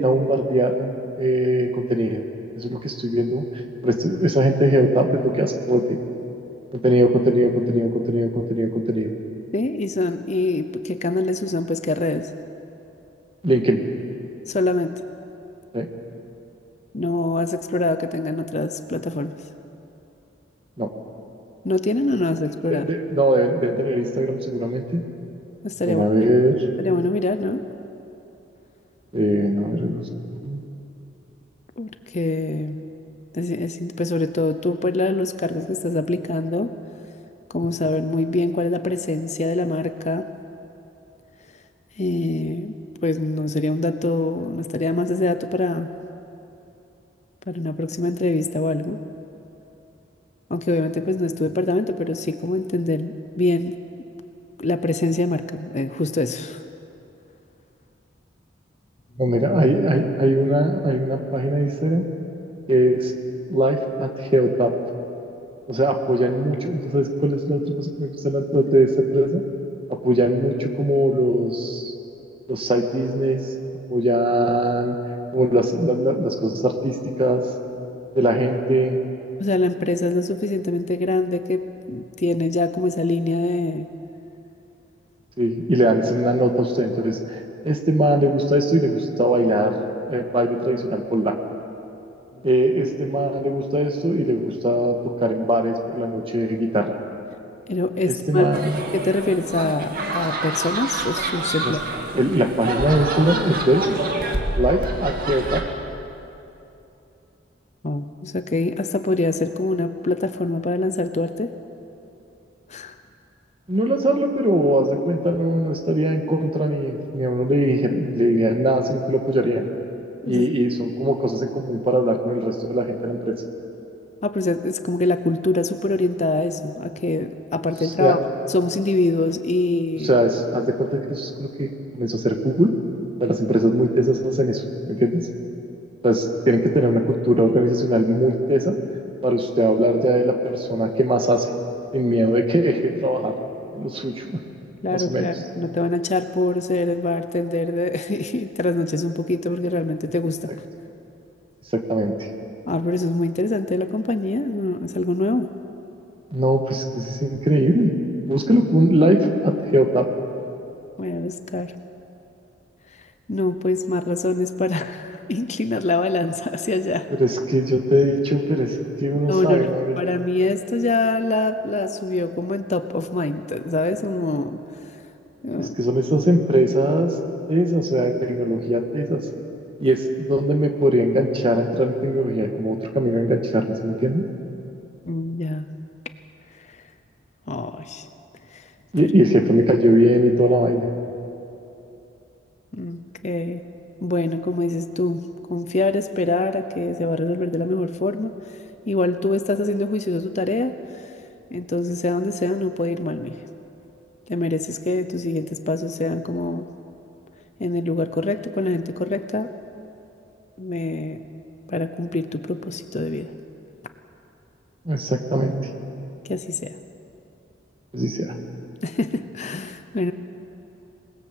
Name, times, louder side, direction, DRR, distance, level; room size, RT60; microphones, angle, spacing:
voice 1, 0.0-2.2 2.6-3.4 3.8-6.0 6.7-9.1 13.4-13.8 15.7-15.9 20.8-20.9 22.7-25.0 25.8-26.6 29.1-30.0 30.4-30.6 59.2-62.0 62.7-63.1 63.5-64.7 65.7-69.4 70.0-71.9 72.5-73.4 73.9-75.0 75.3-77.4 78.1-79.0 85.4-89.7 90.1-91.3 92.4-97.0 98.0-98.8 101.6-101.7 102.1-103.9 104.6-105.6 113.7-119.7 120.3-123.3 127.8-128.1 130.0-130.6 130.9-132.7 133.2-135.3 136.0-138.7 139.2-141.5 141.9-143.3 143.7-144.4 144.9-145.3 151.7-152.1 156.3-157.9 158.3-160.0 167.2-169.9 175.6-177.1 177.5-179.2 179.8-184.2 188.9-190.9 214.8-215.5 217.9-218.3, right 1 dB, 30° right, 5 dB, 1.8 m, -20 dB
voice 2, 9.5-12.3 14.5-15.0 16.9-19.4 21.6-22.9 25.6-26.0 26.8-27.6 31.8-32.8 33.3-36.8 37.5-40.3 42.0-42.7 43.0-45.9 47.5-49.0 50.5-54.0 54.6-56.6 79.4-83.9 97.7-98.6 98.9-101.8 107.8-111.5 112.7-113.0 120.2-120.5 124.2-128.2 128.5-130.1 144.8-150.5 152.7-155.5 161.0-161.8 163.3-167.1 169.3-174.6 175.4-175.8 185.1-185.7 186.7-186.8 187.5-188.1 188.5-188.6 189.0-189.1 192.7-193.7 194.0-198.6 198.9-201.1 201.5-203.4 204.3-206.7 207.6-209.5 210.6-211.2 211.7-213.3 216.3-216.8 218.8-220.1, left 2 dB, 40° left, 11 dB, 0.7 m, -24 dB
sound 1, 98.5-105.6, right 2 dB, 50° right, 2.1 m, -27 dB
27.0 x 20.0 x 7.7 m, 2.9 s
head